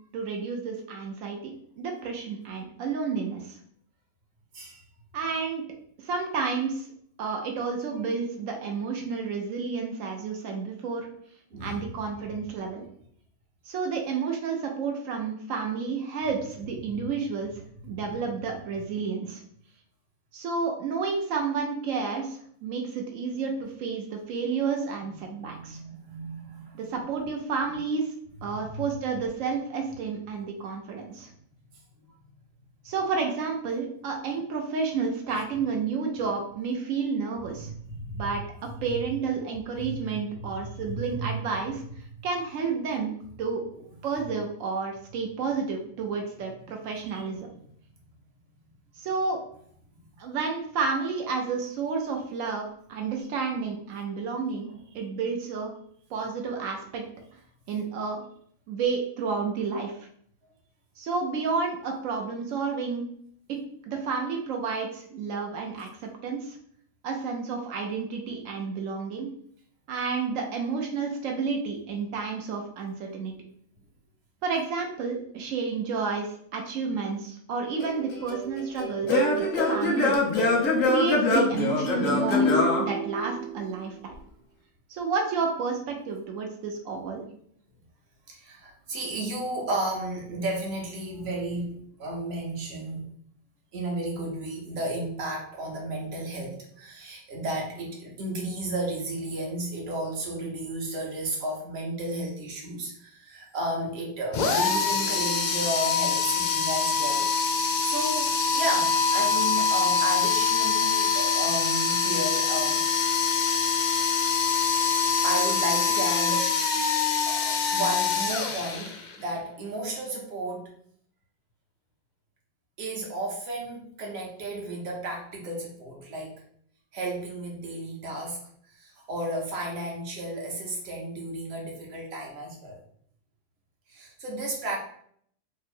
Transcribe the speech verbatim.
to reduce this anxiety, depression, and a loneliness. And sometimes uh, it also builds the emotional resilience, as you said before, and the confidence level. So, the emotional support from family helps the individuals develop the resilience. So, knowing someone cares makes it easier to face the failures and setbacks. The supportive families uh, foster the self esteem and the confidence. So, for example, a young professional starting a new job may feel nervous, but a parental encouragement or sibling advice can help them to persevere or stay positive towards their professionalism. So, when family as a source of love, understanding, and belonging, it builds a positive aspect in a way throughout the life. So, beyond a problem solving, it the family provides love and acceptance, a sense of identity and belonging, and the emotional stability in times of uncertainty. For example, sharing joys, achievements, or even the personal struggles with the family creates the emotional bonds that last a lifetime. So, what's your perspective towards this all? See, you um, definitely very uh, mention in a very good way the impact on the mental health, that it increase the resilience, it also reduce the risk of mental health issues, um, it uh, really encourage uh, health seeking as well. So yeah, I mean, um, additionally, um, here um, I would like to add one more point, that emotional support is often connected with the practical support, like helping with daily tasks or a financial assistant during a difficult time as well. So this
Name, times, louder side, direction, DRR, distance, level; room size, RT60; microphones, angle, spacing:
voice 1, 0.1-3.6 5.1-5.6 6.0-6.9 7.2-11.1 11.6-12.8 13.6-17.5 17.8-19.4 20.3-25.8 26.8-28.1 28.4-31.3 32.8-37.7 38.1-38.4 38.8-41.8 42.2-43.1 43.4-43.6 44.0-47.5 48.9-49.4 50.2-54.7 54.9-55.7 56.1-57.0 57.7-58.2 58.7-60.1 61.0-63.0 63.5-63.6 63.9-66.6 67.0-69.3 69.9-73.3 74.4-80.2 80.9-84.1 84.9-87.3, right 5 dB, 85° right, 2 dB, 1.0 m, -30 dB
voice 2, 11.5-12.0 12.2-12.4 16.9-17.1 18.1-18.2 25.1-26.8 28.5-28.8 37.5-38.3 38.8-39.0 39.7-40.0 40.3-41.3 43.7-43.8 47.1-47.2 88.3-93.1 93.7-112.8 113.1-113.4 115.2-116.5 117.3-120.7 122.8-126.4 126.9-128.4 128.7-132.8 133.9-134.8, right 1 dB, 55° right, -1 dB, 1.1 m, -33 dB
Singing / Plucked string instrument, 77.8-83.7, left 2 dB, 90° left, 1.2 m, -24 dB
sound 1, 104.3-119.2, left 5 dB, 60° left, 0.5 m, -24 dB
3.6 x 2.0 x 4.2 m, 0.64 s
omnidirectional pair, 1.3 m